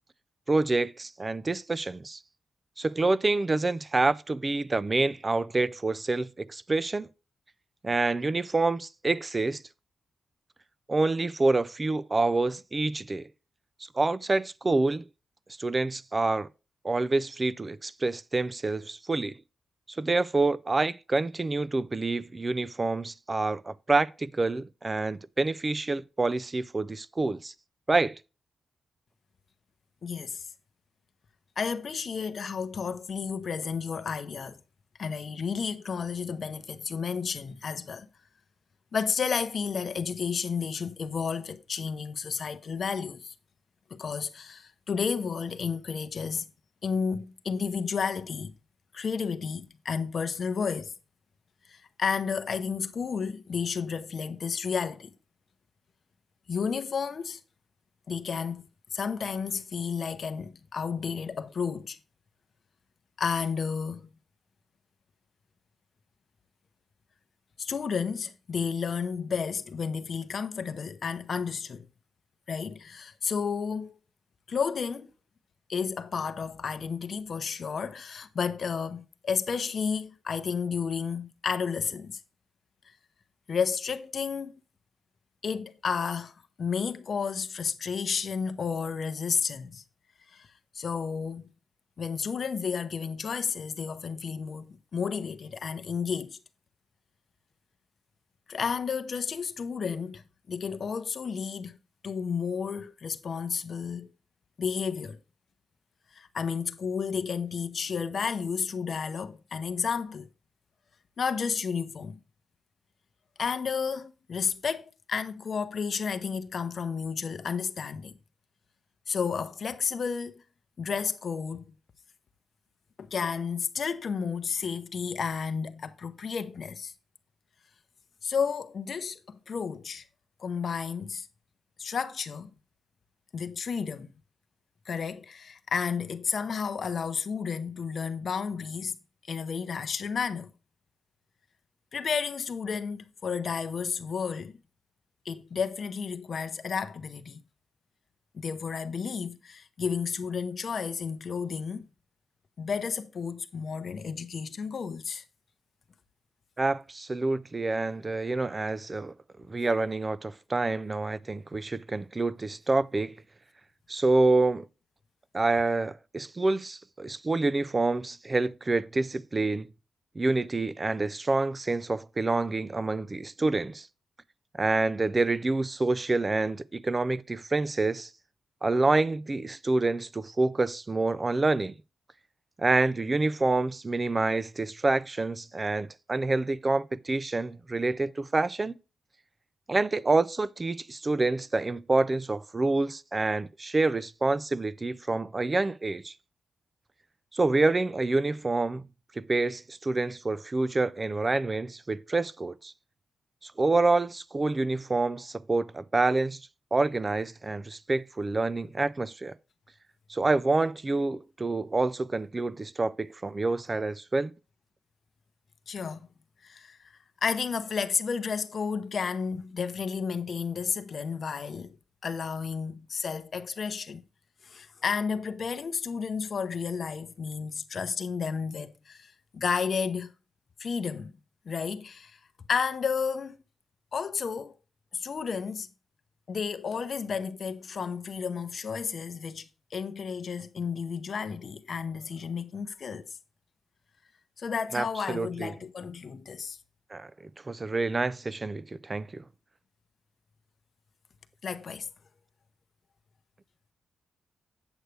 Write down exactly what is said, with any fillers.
projects, and discussions. So, clothing doesn't have to be the main outlet for self expression, and uniforms exist only for a few hours each day. So, outside school, students are always free to express themselves fully. So, therefore, I continue to believe uniforms are a practical and beneficial policy for the schools, right? Yes. I appreciate how thoughtfully you present your ideas, and I really acknowledge the benefits you mention as well. But still, I feel that education they should evolve with changing societal values because today world encourages in individuality, creativity, and personal voice. And uh, I think school they should reflect this reality. Uniforms they can sometimes feel like an outdated approach, and uh, students they learn best when they feel comfortable and understood, right? So clothing is a part of identity for sure, but uh, especially I think during adolescence restricting it uh, may cause frustration or resistance. So when students they are given choices they often feel more motivated and engaged. And a trusting student, they can also lead to more responsible behavior. I mean, school, they can teach shared values through dialogue and example, not just uniform. And uh, respect and cooperation, I think it come from mutual understanding. So a flexible dress code can still promote safety and appropriateness. So this approach combines structure with freedom, correct? And it somehow allows students to learn boundaries in a very natural manner. Preparing student for a diverse world, it definitely requires adaptability. Therefore, I believe giving student choice in clothing better supports modern educational goals. Absolutely. And, uh, you know, as uh, we are running out of time now, I think we should conclude this topic. So, uh, schools, school uniforms help create discipline, unity, and a strong sense of belonging among the students. And they reduce social and economic differences, allowing the students to focus more on learning. And uniforms minimize distractions and unhealthy competition related to fashion. And they also teach students the importance of rules and share responsibility from a young age. So, wearing a uniform prepares students for future environments with dress codes. So, overall, school uniforms support a balanced, organized, and respectful learning atmosphere. So, I want you to also conclude this topic from your side as well. Sure. I think a flexible dress code can definitely maintain discipline while allowing self expression. And uh, preparing students for real life means trusting them with guided freedom, right? And um, also, students, they always benefit from freedom of choices, which encourages individuality and decision making skills. So that's how I would like Absolutely. to conclude this. Uh, it was a really nice session with you. Thank you. Likewise.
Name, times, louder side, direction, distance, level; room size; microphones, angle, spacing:
voice 1, 0.5-2.2 2.8-7.1 7.8-9.6 10.9-13.2 14.0-15.0 15.6-16.5 16.8-19.4 20.0-27.5 27.9-28.2 156.6-159.1 159.5-163.1 163.9-164.7 165.3-169.7 170.2-173.9 174.6-178.1 178.6-181.7 182.6-188.8 189.7-196.1 197.3-198.8 199.2-202.7 203.4-206.4 206.7-209.3 210.1-214.3 244.7-245.5 246.9-247.1 247.5-249.2, right 3 dB, 25° right, 0.3 m, -27 dB
voice 2, 30.0-30.5 31.6-34.6 35.0-38.1 38.9-43.3 43.9-46.5 46.8-48.5 48.9-50.9 51.7-55.1 56.5-57.4 58.1-58.6 58.9-62.0 63.2-64.1 67.6-71.9 72.5-74.0 74.5-75.1 75.7-82.2 83.5-84.5 85.4-89.8 90.3-90.5 90.7-91.5 92.0-96.4 98.5-100.2 100.5-101.8 102.0-104.1 104.6-105.2 106.1-110.3 111.2-112.2 113.4-118.2 119.1-120.4 120.8-121.7 123.0-126.9 128.2-130.0 130.4-131.3 131.8-132.5 133.3-134.1 134.9-139.0 139.3-140.5 141.9-144.6 145.2-147.4 148.3-151.9 152.6-155.2 215.7-216.1 216.4-216.8 217.2-221.7 222.0-224.0 224.4-230.1 230.6-231.1 231.5-232.2 232.5-233.4 233.9-234.5 234.9-235.7 236.3-243.2 244.4-246.6 251.4-251.9, left 6 dB, 50° left, 0.7 m, -32 dB
8.0 x 7.9 x 3.2 m
wide cardioid pair, 140°, 0 cm